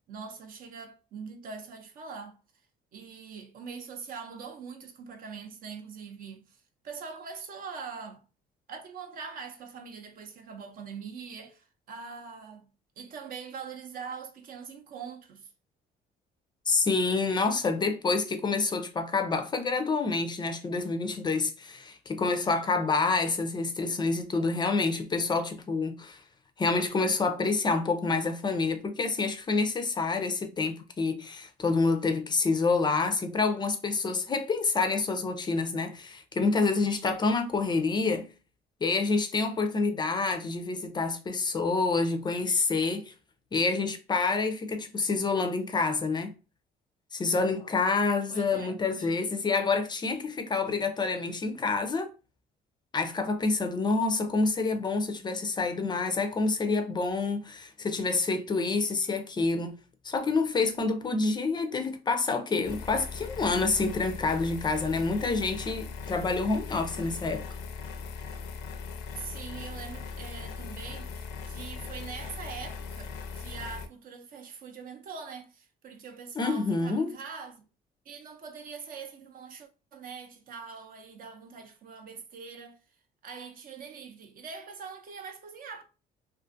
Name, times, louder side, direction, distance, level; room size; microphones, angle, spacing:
voice 1, 0.1-2.4 2.9-8.2 8.7-12.7 13.0-15.5 48.3-49.2 69.1-77.6 78.1-82.8 83.2-85.8, right 5 dB, 55° right, 0.6 m, -43 dB
voice 2, 16.7-26.2 26.6-38.3 38.8-43.1 43.5-46.3 47.1-52.1 52.9-59.8 60.0-67.4 76.4-77.1, left 3 dB, 25° left, 0.4 m, -28 dB
sound 1, 62.6-73.9, left 5 dB, 90° left, 0.5 m, -39 dB
2.4 x 2.3 x 2.5 m
cardioid pair, 110°, 17 cm